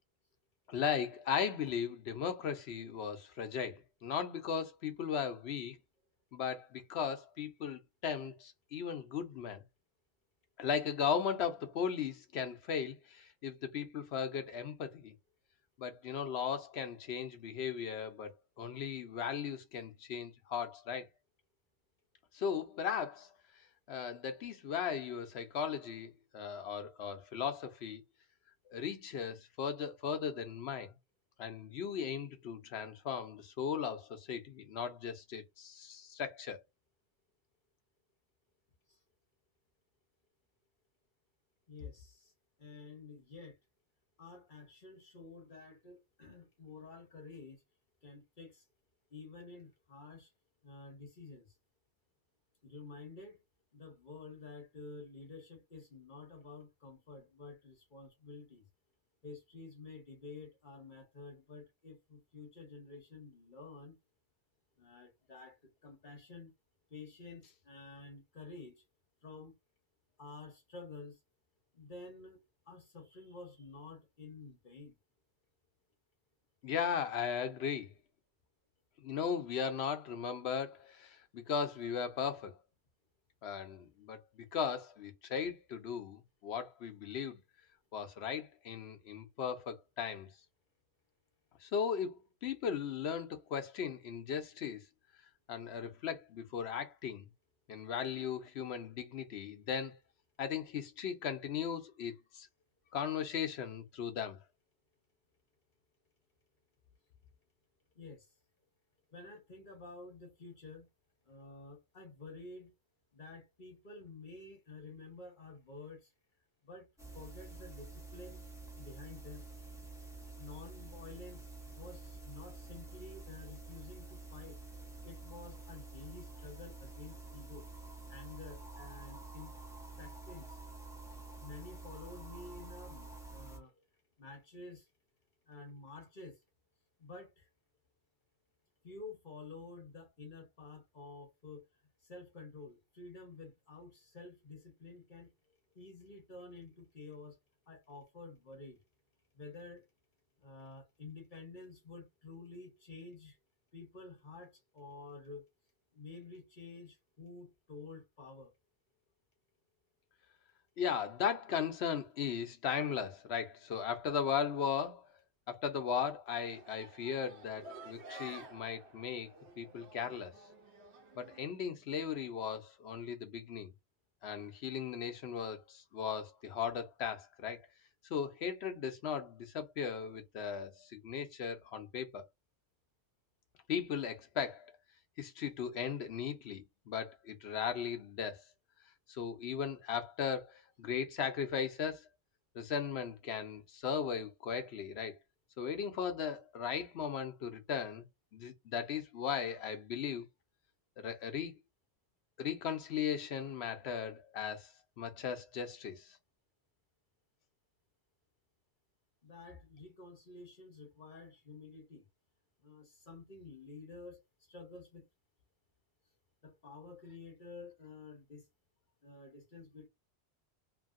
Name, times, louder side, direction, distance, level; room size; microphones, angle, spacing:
voice 1, 0.7-5.8 6.3-9.6 10.6-15.1 15.8-21.1 22.3-23.3 23.9-28.0 28.7-30.9 31.4-36.6 76.6-77.9 79.0-82.6 83.4-87.4 87.9-90.3 91.6-94.8 95.5-97.3 97.7-100.0 100.4-102.5 102.9-104.4 160.8-165.1 165.5-169.3 169.6-170.3 171.2-173.7 174.2-177.6 178.1-182.2 183.7-184.7 185.2-188.4 189.1-192.1 192.5-195.1 195.6-198.0 198.3-200.2 201.0-201.6 202.4-206.2, left 7 dB, 75° left, 0.9 m, -37 dB
voice 2, 41.7-42.3 42.6-43.6 44.2-47.6 48.0-48.6 49.1-50.3 50.6-51.5 52.6-53.4 53.7-58.7 59.2-64.0 64.8-66.5 66.9-68.8 69.2-69.5 70.2-71.2 71.7-72.4 72.7-74.9 107.9-108.3 109.1-110.9 111.3-112.7 113.1-116.1 116.6-116.9 117.1-118.5 118.8-119.4 120.4-121.5 121.8-124.6 125.0-127.7 128.1-129.5 130.0-130.6 131.4-133.8 134.2-134.9 135.5-136.4 137.0-137.5 138.8-141.7 142.0-145.3 145.7-147.4 147.7-148.8 149.3-149.9 150.4-153.4 153.7-155.5 155.9-158.5 209.2-212.1 212.6-214.2 214.5-215.0 216.4-218.5 219.0-219.9, left 3 dB, 50° left, 1.1 m, -50 dB
sound 1, 117.0-133.6, right 3 dB, 5° right, 0.8 m, -49 dB
sound 2, 166.4-171.4, right 2 dB, 75° right, 1.1 m, -52 dB
2.8 x 2.6 x 2.4 m
omnidirectional pair, 1.1 m